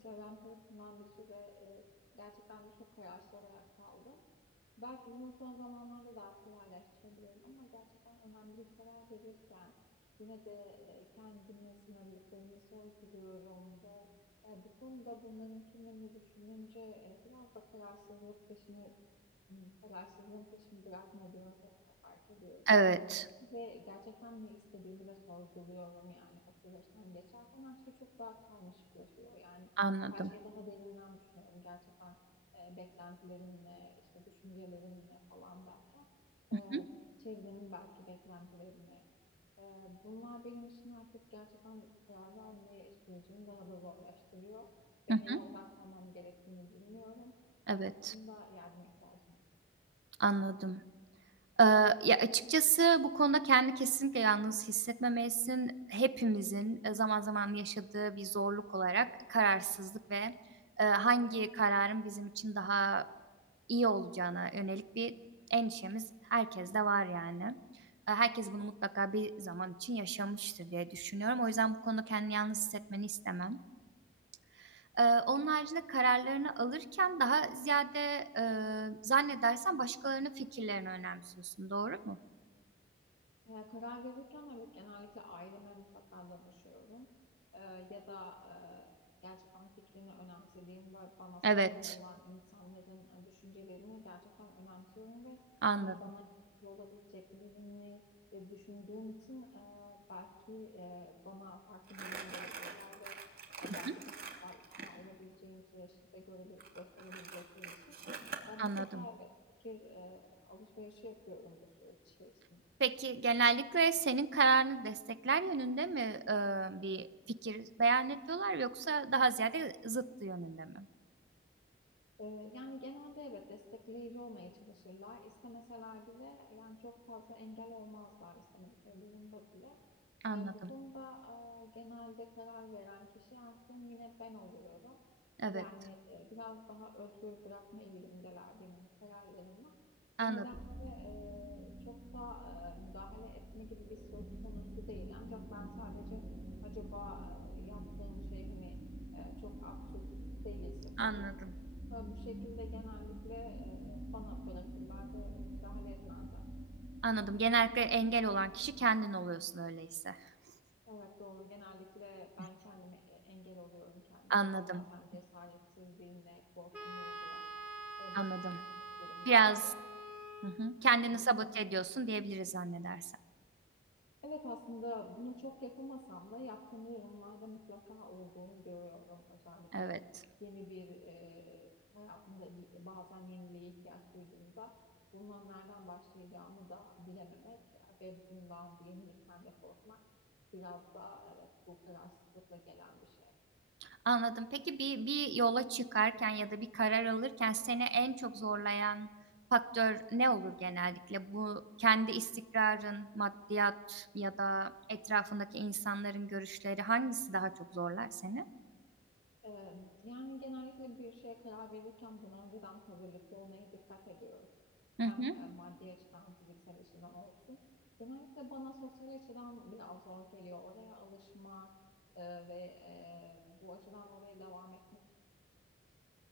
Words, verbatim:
seven tarafından bir süre e, gerçekten de çok kararsız olarak kaldım. Belki bunu son zamanlarda daha kolaylaştırabilirim ama gerçekten önemli bir karar verirken yine de e, kendime sınırlıklarımı sorguluyorum ve e, bu konuda bunların tümünü düşününce e, biraz da kararsızlık peşini, kararsızlığın peşini bırakmadığımı fark ediyorum. Evet. Ve gerçekten ne istediğimi de sorguluyorum yani o süreçten geçerken her şey çok daha karmaşıklaşıyor yani her Anladım. şey daha derinden düşünüyorum gerçekten e, beklentilerimle işte düşüncelerimle falan derken Hı e, hı. çevrenin belki beklentilerini e, bunlar benim için artık gerçekten karar verme sürecimi daha da zorlaştırıyor Hı ve neye hı. odaklanmam gerektiğini bilmiyorum. Bu Evet. konuda yardıma ihtiyacım var. Anladım. Eee, ya, açıkçası bu konuda kendini kesinlikle yalnız hissetmemelisin. Hepimizin, eee, zaman zaman yaşadığı bir zorluk olarak kararsızlık ve, eee, hangi kararın bizim için daha iyi olacağına yönelik bir endişemiz herkeste var yani. Eee, herkes bunu mutlaka bir zaman için yaşamıştır diye düşünüyorum. O yüzden bu konuda kendini yalnız hissetmeni istemem. Eee, onun haricinde kararlarını alırken daha ziyade, eee, zannedersem başkalarının fikirlerini önemsiyorsun, doğru mu? Eee, karar verirken evet, genellikle aileme mutlaka danışıyorum. Eee, ya da, eee, gerçekten fikrini önemsediğim ve bana samimi Evet, olan insanların, eee, düşüncelerini gerçekten önemsiyorum ve, eee, anladım. bana yol alabileceklerini, eee, düşündüğüm için, eee, belki, eee, bana farklı bilgi verebiliyorlar ve, eee, Hı hı, gerçekten çok daha ikna olabileceğim süreçte görebil gösterebilecekleri için, eee, mutlaka anladım. evet, fikir, eee, alışverişi yapıyorum bu süreç içerisinde. Peki, genellikle senin kararını destekler yönünde mi, eee, bir fikir beyan ediyorlar yoksa daha ziyade zıttı yönünde mi? Eee, yani, genelde evet, destekleyici olmaya çalışırlar. İstemeseler bile, yani, çok fazla engel olmazlar istemedikleri durumda bile. Eee, bu Anladım. konuda, aaa, genelde karar veren kişi aslında yine ben oluyorum. Evet, Yani, eee, biraz daha özgür bırakma eğilimindeler benim kararlarımı. Bu nedenle, anladım. eee, çok da, eee, müdahale etme gibi bir söz konusu değil. Ancak ben sadece acaba, eee, yaptığım şey, hani, eee, çok absürt değilse falan, Anladım. Eee, bu şekilde genellikle, eee, bana bırakırlar ve müdahale etmezler. Anladım. Genellikle engel olan kişi kendin oluyorsun öyleyse. Evet, doğru. Genellikle ben kendime e engel oluyorum kendime. Anladım, Bazen cesaretsizliğimle, korkumla, eee, bu anladım. şekilde fikirlerimi, Biraz eee, Hı hı. Kendini sabote önemsemem. ediyorsun diyebiliriz zannedersem. Evet, aslında bunu çok yapamasam da yaptığım durumlarda mutlaka olduğunu görüyorum. Özellikle Evet. yeni bir, eee, hayatımda y bazen yeniliğe ihtiyaç duyduğumda bundan nereden başlayacağımı da bilememek ve bundan, bu yenilikten de korkmak biraz da evet, bu kararsızlıkla gelen bir şey. Anladım. Peki bir bir yola çıkarken ya da bir karar alırken seni en çok zorlayan faktör ne olur genellikle? Bu kendi istikrarın, maddiyat ya da etrafındaki insanların görüşleri hangisi daha çok zorlar seni? Emm, yani, genellikle bir şeye karar verirken buna önceden hazırlıklı olmaya dikkat ediyorum. Hı Hem, hı. eee, maddi açıdan, fiziksel açıdan olsun. Genellikle bana sosyal açıdan biraz zor geliyor. Oraya alışmak, eee, ve, eee, bu açıdan oraya devam etmek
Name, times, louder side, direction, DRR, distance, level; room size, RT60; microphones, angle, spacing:
voice 1, 0.0-1.8 2.1-4.2 4.8-9.7 10.2-14.1 14.4-18.9 19.5-21.6 21.8-22.7 23.4-29.7 30.1-32.2 32.5-36.1 36.5-36.9 37.2-39.0 39.6-44.7 45.1-47.3 47.7-49.4 83.5-87.1 87.5-89.0 89.2-95.4 95.8-96.2 96.6-98.0 98.3-103.2 103.6-108.0 108.5-109.3 109.6-112.6 122.2-129.8 130.3-135.0 135.5-139.7 140.2-146.2 146.6-148.8 149.1-150.0 150.4-151.3 151.9-156.4 160.9-167.5 168.0-168.3 169.0-169.7 171.0-171.6 174.2-180.0 180.4-184.7 185.1-190.0 190.5-193.3 209.4-214.5 215.0-217.6 218.0-221.7 222.2-225.0, left 2 dB, 70° left, 1 dB, 2.0 m, -51 dB
voice 2, 22.7-23.3 29.8-30.3 36.5-36.8 45.1-45.4 47.7-48.1 50.2-50.8 51.6-60.3 60.8-63.1 63.7-65.2 65.5-66.0 66.3-67.6 68.1-73.6 74.9-82.2 91.4-92.0 95.6-96.0 103.9-104.0 108.6-109.0 112.8-115.0 115.2-117.1 117.4-120.9 130.2-130.5 135.4-135.6 140.2-140.4 151.0-151.5 157.0-160.2 164.3-164.8 168.1-168.6 169.3-169.6 170.4-173.0 179.7-180.0 193.8-199.1 199.5-202.3 202.5-208.4 215.0-215.3, right 4 dB, 80° right, 15 dB, 0.9 m, -32 dB
Crumpling crinkling, 101.9-105.0 106.6-108.8, right 4 dB, 55° right, 3.0 m, -46 dB
sound 1, 140.5-158.9, right 1 dB, 30° right, 0.8 m, -47 dB
Wind instrument woodwind instrument, 166.7-170.8, right 2 dB, 10° right, 2.5 m, -46 dB
25.0 x 21.0 x 9.7 m, 1.3 s
head